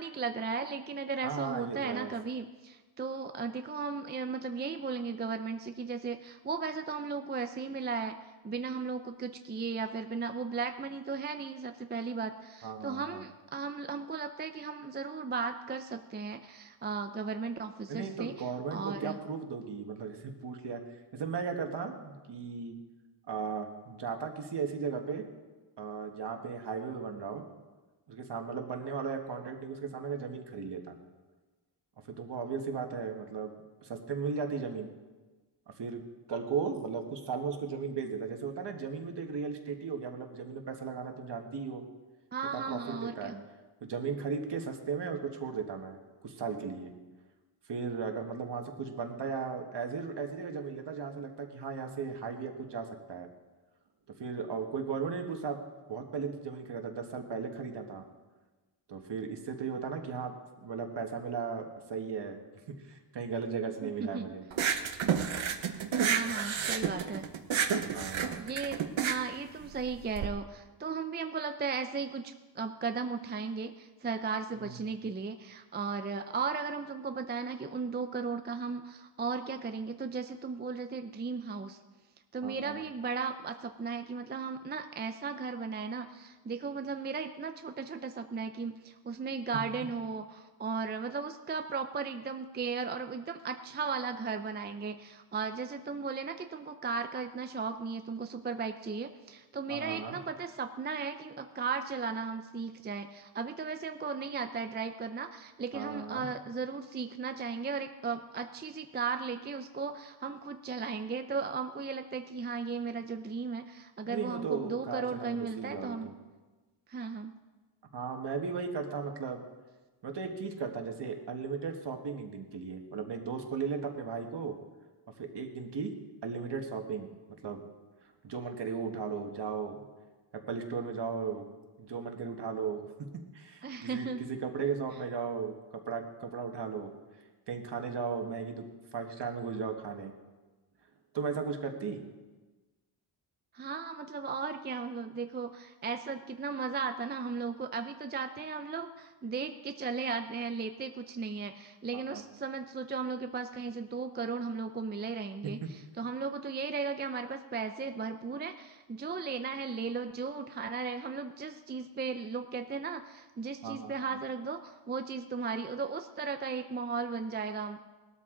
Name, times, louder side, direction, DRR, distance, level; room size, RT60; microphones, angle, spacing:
voice 1, 0.0-8.1 8.4-19.2 42.3-43.4 63.8-64.3 66.1-67.3 68.4-81.8 82.3-116.1 116.9-117.3 133.6-134.2 143.5-167.8, right 5 dB, 25° right, 7 dB, 0.4 m, -36 dB
voice 2, 1.2-2.1 12.6-13.3 17.9-20.8 21.1-22.8 23.3-25.3 25.8-27.4 28.1-31.0 32.1-33.5 33.8-34.9 35.8-36.0 36.3-41.8 42.5-43.3 43.8-46.9 47.7-53.3 54.2-55.6 55.9-58.0 58.9-62.4 62.7-64.4 67.8-68.4 74.6-75.1 82.4-82.8 99.7-100.2 105.7-106.3 114.0-116.1 117.9-119.4 120.0-124.5 125.2-125.9 126.2-127.1 127.4-127.6 128.2-129.8 130.3-131.5 131.8-132.9 133.3-136.9 137.5-138.6 138.9-140.1 141.1-142.0 151.9-152.3 155.4-155.7 163.6-164.2, right 6 dB, 60° right, 5 dB, 1.6 m, -36 dB
sound 1, 64.5-70.3, right 7 dB, 85° right, 1.1 m, -30 dB
19.0 x 13.0 x 3.8 m, 1.2 s
wide cardioid pair, 175°, 46 cm